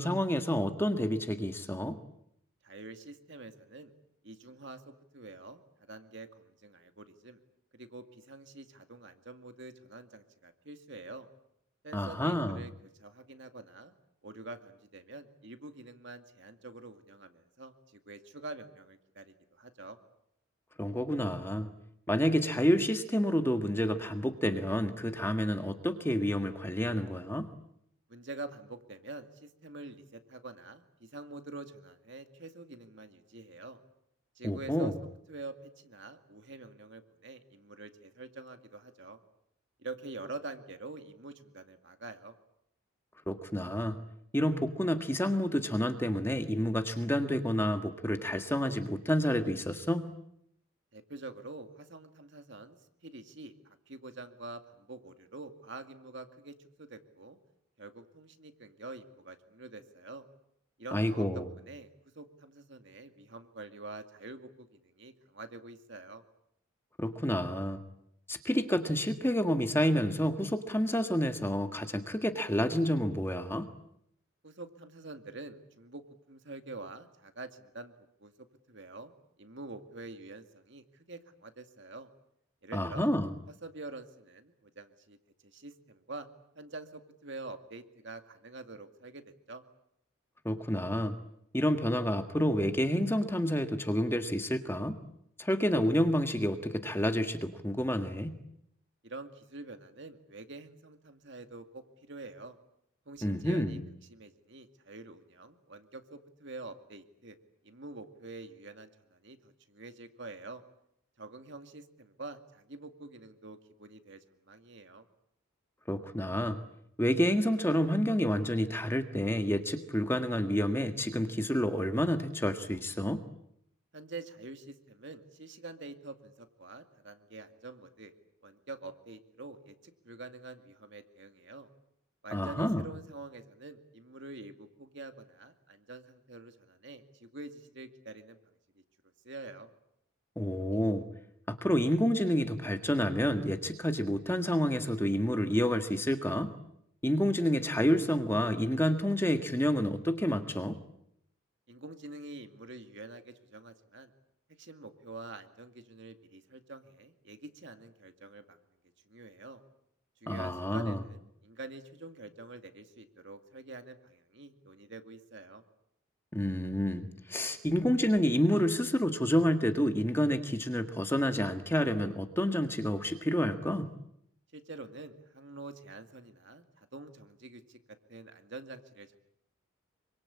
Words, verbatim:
상황에서 어떤 대비책이 있어? 자율 시스템에서는 이중화 소프트웨어, 다단계 검증 알고리즘, 그리고 비상시 자동 안전모드 전환 장치가 필수예요. 센서 데이터를 아하, 교차 확인하거나 오류가 감지되면 일부 기능만 제한적으로 운영하면서 지구의 추가 명령을 기다리기도 하죠. 그런 거구나. 만약에 자율 시스템으로도 문제가 반복되면 그 다음에는 어떻게 위험을 관리하는 거야? 문제가 반복되면 시스템을 리셋하거나 비상 모드로 전환해 최소 기능만 유지해요. 지구에서 오호, 소프트웨어 패치나 우회 명령을 보내 임무를 재설정하기도 하죠. 이렇게 여러 단계로 임무 중단을 막아요. 그렇구나. 이런 복구나 비상 모드 전환 때문에 임무가 중단되거나 목표를 달성하지 못한 사례도 있었어? 대표적으로 화성 탐사선 스피릿이 바퀴 고장과 반복 오류로 과학 임무가 크게 축소됐고, 결국 통신이 끊겨 임무가 종료됐어요. 이런 경험 아이고. 덕분에 후속 탐사선의 위험 관리와 자율복구 기능이 강화되고 있어요. 그렇구나. 스피릿 같은 실패 경험이 쌓이면서 후속 탐사선에서 가장 크게 달라진 점은 뭐야? 후속 탐사선들은 중복 부품 설계와 자가 진단 복구 소프트웨어, 임무 목표의 유연성이 크게 강화됐어요. 예를 들어 아하, 퍼서비어런스는 고장 시 대체 시스템과 현장 소프트웨어 업데이트가 가능하도록 설계됐죠. 그렇구나. 이런 변화가 앞으로 외계 행성 탐사에도 적용될 수 있을까? 설계나 운영 방식이 어떻게 달라질지도 궁금하네. 이런 기술 변화는 외계 행성 탐사에도 꼭 필요해요. 통신 제한이 음흠, 극심해지니 자율 운영, 원격 소프트웨어 업데이트, 임무 목표의 유연한 전환이 더 중요해질 거예요. 적응형 시스템과 자기 복구 기능도 기본이 될 전망이에요. 그렇구나. 외계 행성처럼 환경이 완전히 다를 때 예측 불가능한 위험에 지금 기술로 얼마나 대처할 수 있어? 현재 자율 시스템은 실시간 데이터 분석과 다단계 안전 모드, 원격 업데이트로 예측 불가능한 위험에 대응해요. 완전히 아하. 새로운 상황에서는 임무를 일부 포기하거나 안전 상태로 전환해 지구의 지시를 기다리는 방식이 주로 쓰여요. 오, 앞으로 인공지능이 더 발전하면 예측하지 못한 상황에서도 임무를 이어갈 수 있을까? 인공지능의 자율성과 인간 통제의 균형은 어떻게 맞춰? 인공지능이 임무를 유연하게 조정하지만, 핵심 목표와 안전 기준을 미리 설정해 예기치 않은 결정을 막는 게 중요해요. 중요한 아, 순간에는 인간이 최종 결정을 내릴 수 있도록 설계하는 방향이 논의되고 있어요. 음, 인공지능이 임무를 스스로 조정할 때도 인간의 기준을 벗어나지 않게 하려면 어떤 장치가 혹시 필요할까? 실제로는 항로 제한선이나 자동 정지 규칙 같은 안전장치를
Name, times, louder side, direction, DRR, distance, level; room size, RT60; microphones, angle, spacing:
voice 1, 0.0-2.0 11.9-12.6 20.8-21.7 22.1-27.5 34.4-34.9 43.3-44.0 44.3-50.1 60.9-61.5 67.0-67.8 68.3-73.7 82.7-83.3 90.4-91.2 91.5-95.0 95.4-98.4 103.2-103.8 115.9-116.6 117.0-123.2 132.3-132.9 140.3-141.1 141.5-146.5 147.0-150.8 160.3-161.0 166.3-173.9, equal, 10° left, 7 dB, 1.6 m, -29 dB
voice 2, 2.6-3.9 4.2-7.4 7.7-11.3 11.8-12.7 13.0-13.9 14.2-20.0 28.1-33.8 34.4-34.9 35.3-39.2 39.8-42.4 50.9-52.8 53.0-57.4 57.8-60.2 60.8-61.9 62.2-66.2 74.4-77.9 78.2-78.3 78.7-79.1 79.4-82.1 82.6-83.1 83.6-85.2 85.4-86.3 86.6-89.6 99.0-102.6 103.1-103.8 104.1-107.4 107.6-110.6 111.2-115.1 123.9-128.1 128.4-131.7 132.2-138.4 139.2-139.7 151.7-154.1 154.6-158.6 159.0-159.6 160.2-165.6 174.5-179.2, right 2 dB, 55° right, 8 dB, 2.3 m, -46 dB
27.0 x 24.5 x 8.7 m, 0.75 s
head